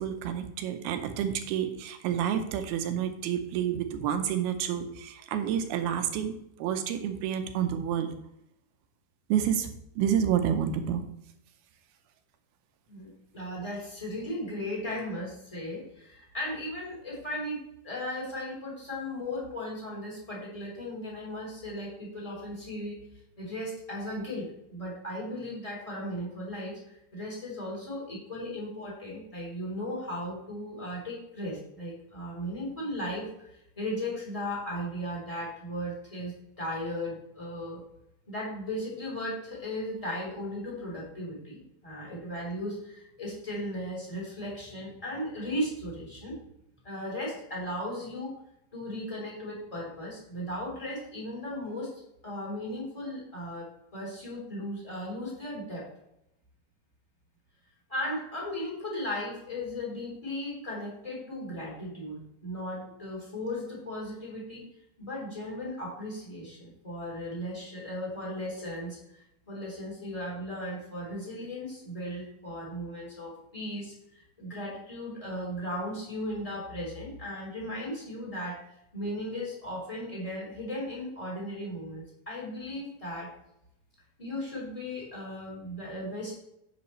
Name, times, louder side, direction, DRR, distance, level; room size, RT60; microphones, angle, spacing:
voice 1, 0.0-8.1 9.3-11.1, right 9 dB, 80° right, 7 dB, 2.7 m, -29 dB
voice 2, 12.9-17.6 17.8-23.0 23.4-26.8 27.1-37.8 38.3-46.4 46.8-48.3 48.7-55.9 57.9-64.6 65.0-78.6 78.9-83.3 84.2-86.3, left 1 dB, 10° left, -4 dB, 3.1 m, -36 dB
9.6 x 8.2 x 3.2 m, 0.79 s
omnidirectional pair, 4.5 m